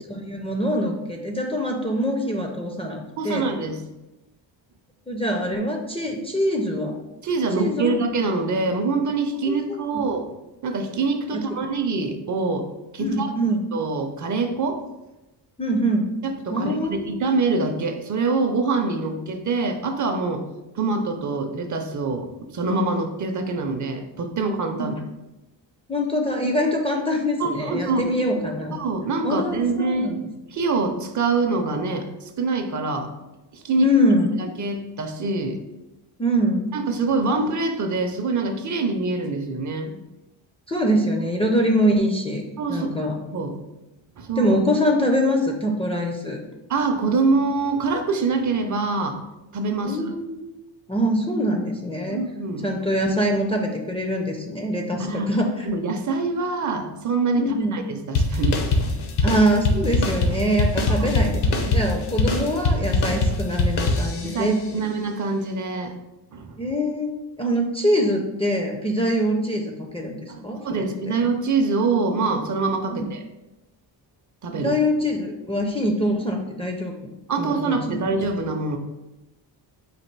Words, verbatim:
そういうものを乗っけて、じゃあトマトも火は通さなく通さないて、です。じゃああれはチ、チーズはチーズは乗っチーズを、けるだけなので、もう本当にひき肉を、なんかひき肉と玉ねぎをケチャップうん、とカレー粉うん、ケチャップとうん。カレー粉であ炒めるだけ。それをご飯に乗っけて、あとはもうトマトとレタスをそのまま乗っけるだけなので、とっても簡あ、単です。本当だ。意外と簡単ですそうそね。うそう。やってみようかな。あそう、なんかあ、全そうなんです。然火を使うのがね、少ないから、ひきう肉ん、だけだし、うん。なんかすごいワンプレートですごいなんか綺麗に見えるんですよね。そうですよね。彩りもいいし。そうそうそうなんか、そう。でもお子そう。さん食べますタコライス。ああ、子供を辛くしなければ食べます。うん。ああ、そうなんですね。ちゃうん。んと野菜も食べてくれるんですね。レタスとか。でも野菜はそんなに食べないです、確かに。ああ、そうですよね。やっぱ食べないですね。じゃあ、子供は野菜少なめの感じ野菜少で。なめな感じで。ええ、あの、チーズってピザ用チーズかけるんですかそうです。ピザそれって。用チーズをまあそのままかけて食べる。ピザ用チーズは火に通さなくて大丈夫あ、な通さなくて大丈夫なもの。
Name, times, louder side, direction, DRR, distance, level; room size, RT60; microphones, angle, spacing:
voice 1, 0.1-3.5 5.1-6.9 7.6-7.9 9.5-10.0 11.3-11.4 13.0-13.6 15.6-16.1 16.5-17.2 24.8-24.9 25.9-28.8 29.2-30.3 33.8-34.4 36.2-36.7 40.7-43.2 44.4-46.4 49.8-50.4 50.9-52.2 52.6-55.7 57.4-57.8 59.2-64.6 66.6-70.9 72.9-73.0 74.5-76.9 77.4-78.0, equal, 15° left, 1 dB, 0.4 m, -24 dB
voice 2, 3.2-3.8 7.2-10.3 10.6-12.7 12.9-13.3 13.7-14.8 16.2-20.4 20.8-24.9 27.4-28.1 28.7-30.1 30.5-33.1 33.5-33.9 34.4-35.6 36.7-40.0 42.6-42.9 43.3-43.6 44.2-44.6 46.7-49.2 49.5-50.0 52.1-52.7 55.0-55.3 55.7-58.6 61.0-61.1 64.2-65.9 66.3-66.6 70.3-73.2 74.4-74.7 77.3-78.8, right 3 dB, 45° right, 5 dB, 0.5 m, -25 dB
sound 1, 58.1-64.5, left 2 dB, 60° left, 0.8 m, -22 dB
4.1 x 2.5 x 4.5 m, 0.99 s
cardioid pair, 110°, 44 cm